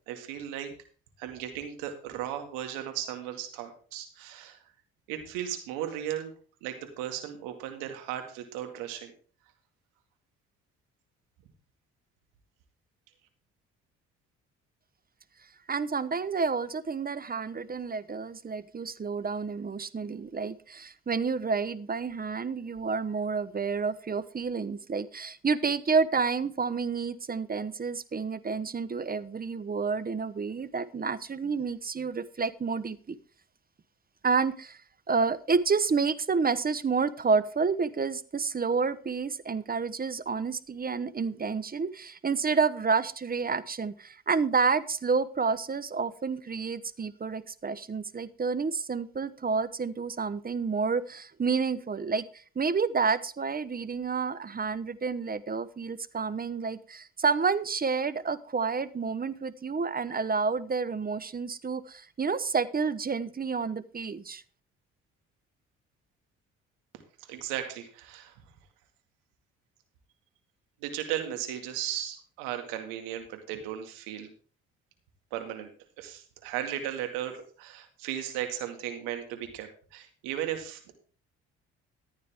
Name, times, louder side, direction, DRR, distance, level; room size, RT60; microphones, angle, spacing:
voice 1, 0.1-0.7 1.2-4.6 5.1-6.3 6.6-9.1 67.2-68.4 70.8-74.3 75.3-75.7 76.0-80.9, right 11 dB, 85° right, 6 dB, 2.2 m, -36 dB
voice 2, 15.7-33.2 34.2-34.8 35.1-64.4, right 5 dB, 30° right, 16 dB, 1.0 m, -29 dB
14.5 x 9.6 x 3.6 m, 0.41 s
hypercardioid pair, 55°, 32 cm